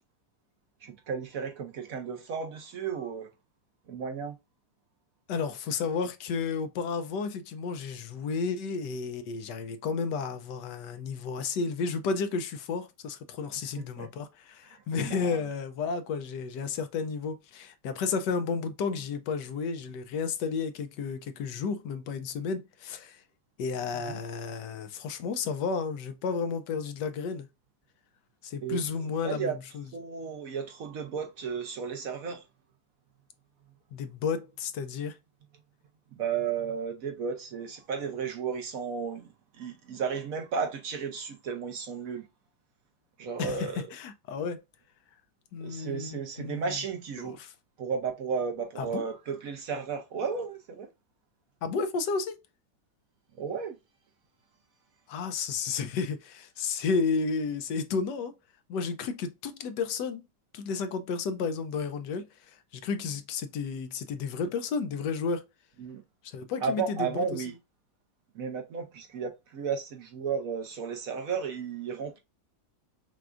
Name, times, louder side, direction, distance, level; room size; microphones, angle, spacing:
voice 1, 0.8-3.3 3.9-4.4 13.8-14.1 15.0-15.4 24.1-24.2 28.6-28.8 29.2-29.6 29.9-32.4 36.1-42.3 43.2-43.9 45.6-47.4 47.8-50.9 53.3-53.8 65.8-66.0 66.6-67.5 68.3-72.2, right 6 dB, 60° right, 1.1 m, -34 dB
voice 2, 5.3-23.2 23.6-27.5 28.4-29.8 33.9-35.2 43.4-44.6 45.5-46.7 47.2-47.5 48.8-49.0 51.6-52.4 55.1-58.3 58.7-60.2 60.5-65.5 66.2-67.4, left 5 dB, 80° left, 1.3 m, -32 dB
5.9 x 2.3 x 2.4 m
omnidirectional pair, 1.9 m